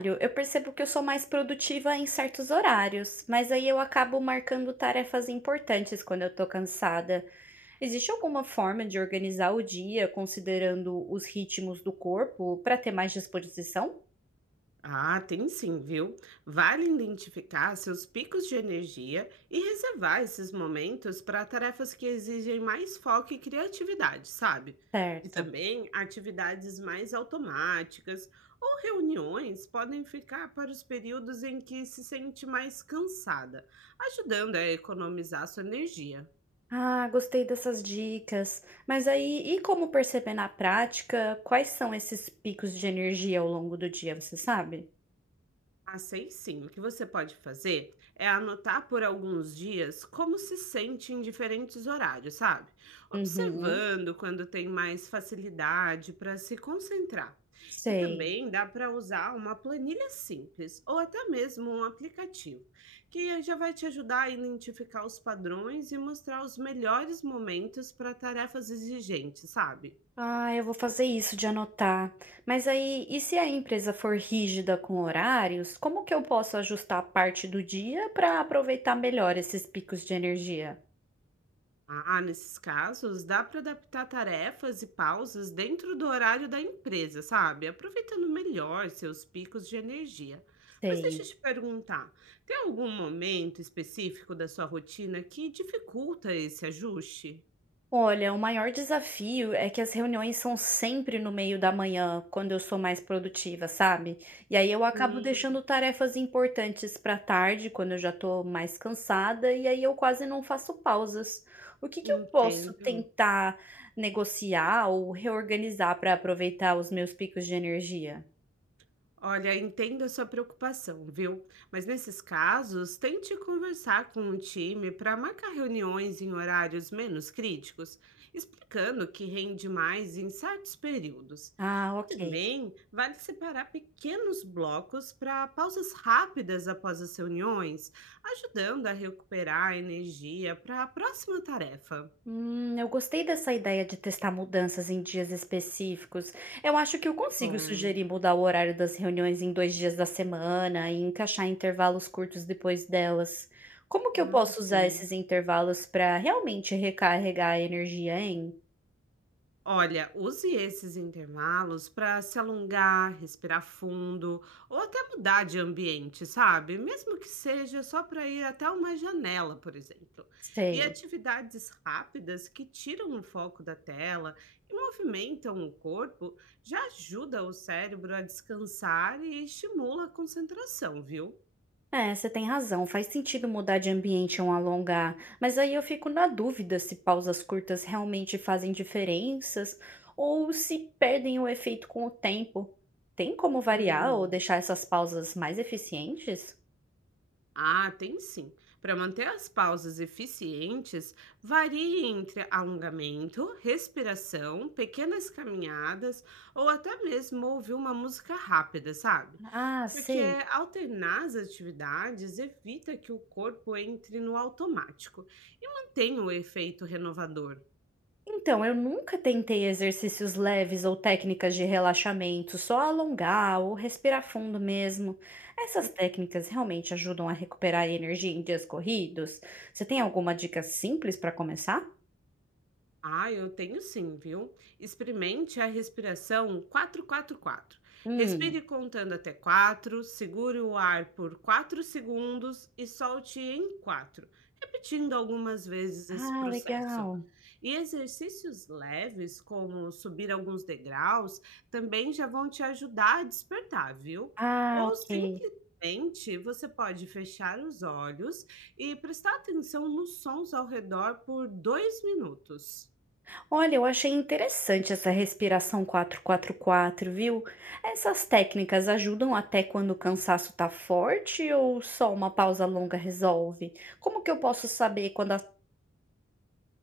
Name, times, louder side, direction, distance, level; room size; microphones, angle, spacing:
voice 1, 0.0-13.9 24.9-25.4 36.7-44.8 53.1-53.8 57.7-58.3 70.2-79.6 79.9-80.8 90.8-91.2 97.9-118.2 131.6-132.4 142.3-158.5 170.5-170.9 181.9-192.7 193.2-196.5 209.5-210.3 218.3-231.8 238.0-238.5 246.1-247.2 254.4-255.4 263.3-275.4, right 1 dB, 10° right, 1.1 m, -29 dB
voice 2, 14.8-24.7 25.4-28.2 28.6-36.3 45.9-47.8 48.2-69.9 81.9-90.4 90.9-97.4 104.9-105.3 112.0-113.0 119.2-128.4 128.7-131.8 132.1-142.1 147.4-148.0 154.2-155.0 159.7-169.8 170.4-176.3 176.7-181.3 193.7-194.3 197.6-198.5 198.8-209.7 209.9-217.6 233.0-237.6 237.9-244.3 244.6-246.7 247.4-254.3 254.7-255.5 255.8-262.8, right 5 dB, 75° right, 0.9 m, -33 dB
9.8 x 8.7 x 6.4 m
head